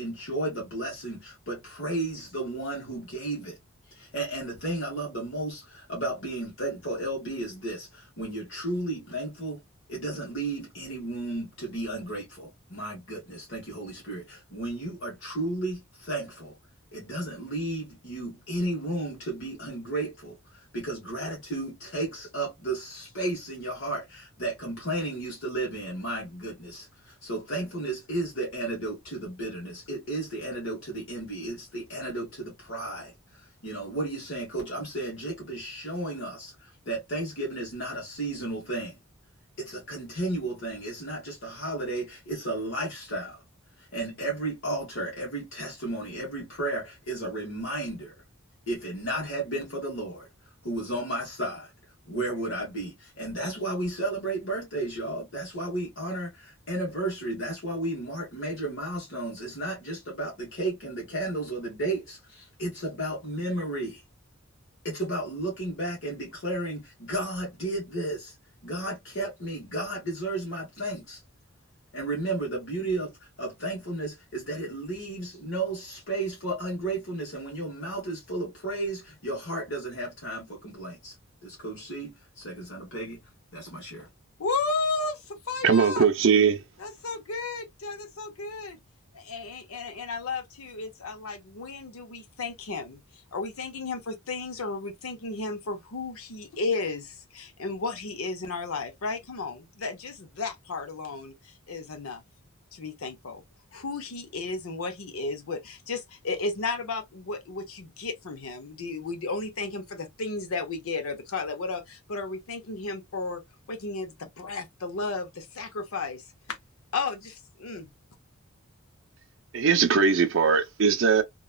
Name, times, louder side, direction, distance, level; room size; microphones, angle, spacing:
voice 1, 0.0-3.6 3.9-9.6 9.9-16.5 16.9-33.1 33.4-39.0 39.6-43.4 43.8-48.1 48.7-50.3 50.6-51.7 52.1-64.0 64.8-68.3 68.6-71.2 71.9-81.2 81.4-83.2 83.5-84.1, right 2 dB, 60° left, 1.3 m, -33 dB
voice 2, 84.4-86.1 86.8-88.8 89.1-93.0 93.3-102.2 102.7-103.4 103.7-113.4 113.7-116.2 116.5-116.6 116.9-117.9, left 3 dB, 80° left, 0.7 m, -33 dB
voice 3, 85.6-86.6 119.5-121.2, right 6 dB, 60° right, 0.5 m, -20 dB
3.0 x 2.3 x 2.3 m
head